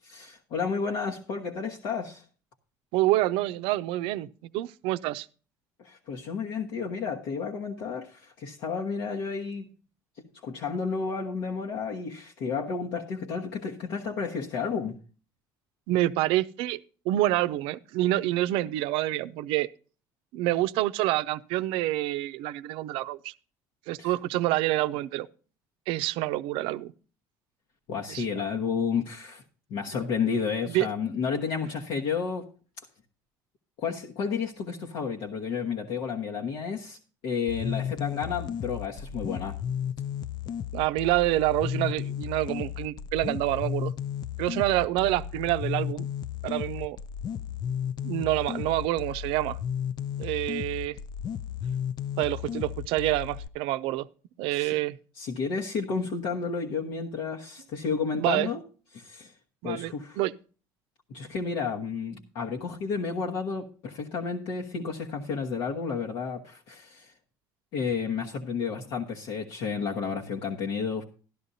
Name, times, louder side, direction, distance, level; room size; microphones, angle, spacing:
voice 1, 0.0-2.2 5.8-9.7 10.4-15.0 24.0-24.1 27.9-29.4 29.7-32.5 33.8-37.0 37.2-39.6 54.5-54.7 55.2-58.6 58.9-59.3 59.6-60.2 61.1-67.1 67.7-71.0, left 5 dB, 70° left, 1.2 m, -31 dB
voice 2, 2.9-4.3 4.5-5.3 15.9-16.8 17.1-19.7 20.3-23.3 23.9-25.3 25.9-26.9 28.1-28.5 30.7-30.9 40.7-43.9 44.4-46.1 46.4-47.0 48.0-49.6 50.2-51.0 52.2-54.1 54.4-55.0 58.1-58.5 59.6-60.3, right 16 dB, 75° right, 0.5 m, -27 dB
sound 1, 37.5-53.5, left 9 dB, 50° left, 0.4 m, -34 dB
13.0 x 11.0 x 2.7 m
supercardioid pair, 85°, 9 cm